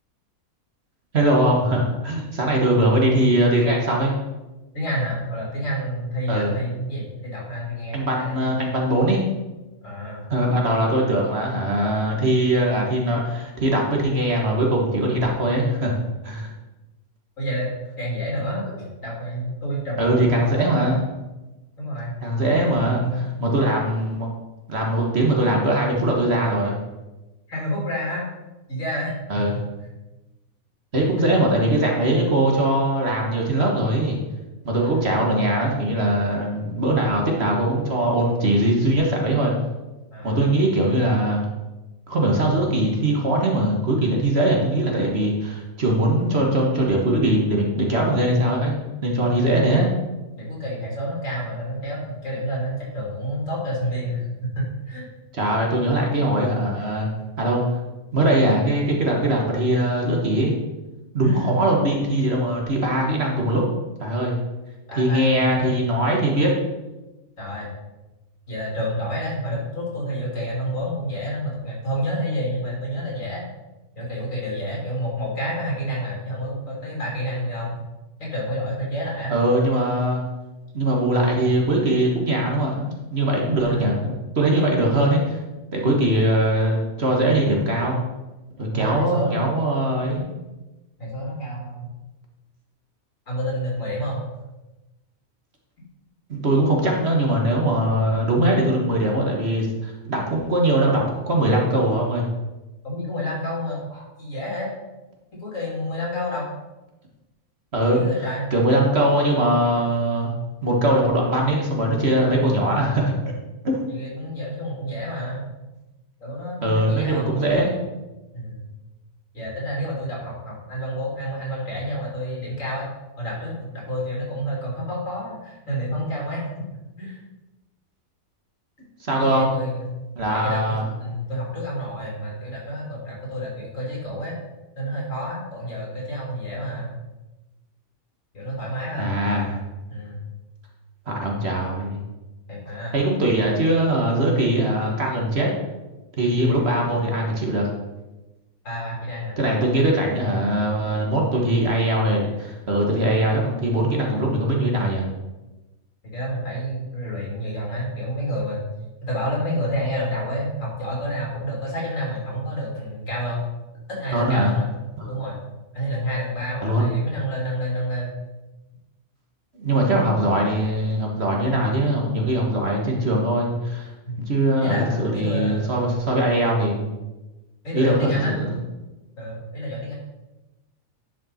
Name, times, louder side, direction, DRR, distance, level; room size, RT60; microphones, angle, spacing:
voice 1, 1.1-4.1 6.3-6.5 7.9-9.2 10.3-15.9 16.2-16.5 20.0-21.0 22.2-24.3 24.7-26.8 29.3-29.5 30.9-34.2 34.6-39.5 40.2-41.4 42.1-49.9 55.3-57.1 57.4-57.6 58.1-60.5 61.1-63.6 64.0-64.4 65.0-66.5 79.3-80.2 80.7-85.4 85.7-88.0 88.6-90.2 96.3-102.3 107.7-108.0 108.5-110.3 110.6-113.3 113.6-113.8 116.6-117.7 129.0-129.5 130.2-130.8 139.0-139.6 141.1-142.0 142.9-145.5 146.2-147.7 149.4-155.1 164.1-164.5 165.0-165.2 166.6-166.9 169.5-173.9 174.3-176.9 177.7-178.4, right 1 dB, 45° right, -1 dB, 1.6 m, -21 dB
voice 2, 4.7-8.6 9.8-10.3 17.4-20.2 21.8-22.2 22.9-23.4 27.5-28.2 28.7-29.6 31.1-31.7 34.7-35.1 40.1-40.5 49.2-49.7 50.4-55.1 61.2-61.6 64.9-65.9 67.4-67.7 68.5-73.5 73.9-77.8 78.2-79.4 81.1-81.4 83.7-84.0 88.7-89.4 91.0-91.9 93.3-94.2 102.8-104.7 105.3-106.6 107.8-108.5 112.6-113.1 113.9-115.5 116.2-117.7 118.3-118.6 119.3-122.9 123.2-126.6 127.0-127.2 129.2-130.0 130.3-134.4 134.7-136.9 138.3-139.2 139.9-140.2 142.5-143.0 148.6-149.4 156.0-158.7 159.0-163.5 163.9-164.7 165.1-165.4 165.7-168.1 174.1-174.2 174.6-176.0 177.6-178.3 179.2-179.9, equal, 65° left, -4 dB, 3.3 m, -29 dB
10.5 x 5.3 x 4.3 m, 1.1 s
omnidirectional pair, 1.5 m